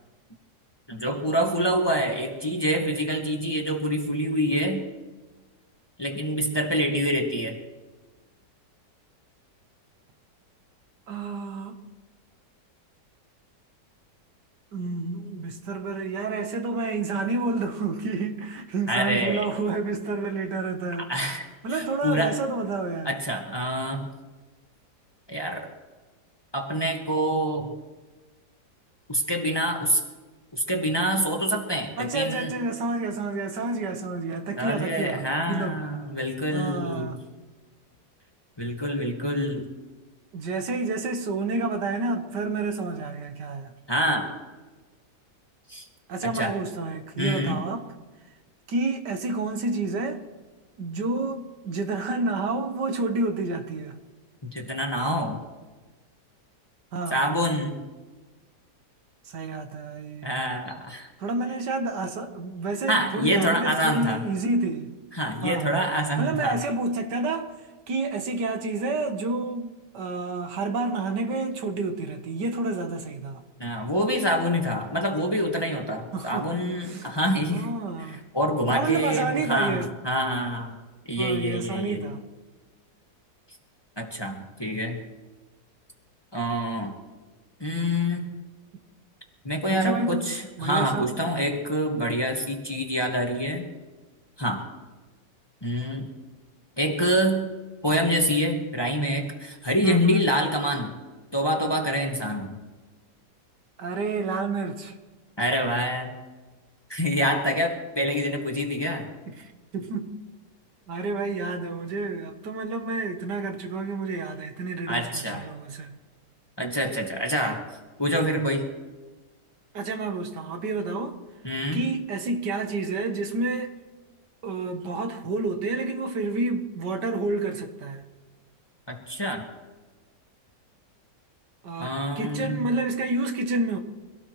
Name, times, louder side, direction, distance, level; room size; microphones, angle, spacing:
voice 1, 0.9-4.9 6.0-7.6 18.9-19.5 21.1-22.3 23.0-24.1 25.3-25.7 26.5-27.7 29.1-30.0 30.5-32.5 34.6-37.2 38.6-39.7 43.9-44.3 45.7-45.8 46.2-46.5 47.2-47.6 54.5-55.4 57.1-57.8 60.2-61.1 62.9-64.2 65.1-66.6 73.6-77.7 78.3-80.7 81.1-82.1 84.0-85.0 86.3-86.9 87.6-88.3 89.4-93.6 94.4-94.7 95.6-96.1 96.8-97.5 97.8-100.9 101.3-102.6 105.4-106.1 106.9-109.1 114.9-115.5 116.6-117.6 118.0-118.7 121.4-121.8 128.9-129.4 131.8-132.6, equal, 15° left, 1.5 m, -26 dB
voice 2, 11.1-11.8 14.7-21.1 21.6-23.2 32.0-35.2 35.5-35.8 36.5-37.2 40.3-43.7 46.1-47.8 48.7-50.2 50.8-54.0 56.9-57.2 59.2-60.3 61.2-64.9 65.4-65.8 66.2-69.7 69.9-73.4 76.1-76.5 76.9-77.1 77.5-78.2 78.7-79.9 81.2-82.2 89.7-91.1 99.8-100.3 103.8-104.9 109.3-110.2 110.9-116.0 119.7-121.2 121.7-123.8 124.4-128.0 131.6-133.8, right 3 dB, 75° right, 1.8 m, -29 dB
25.0 x 17.0 x 3.1 m
omnidirectional pair, 1.8 m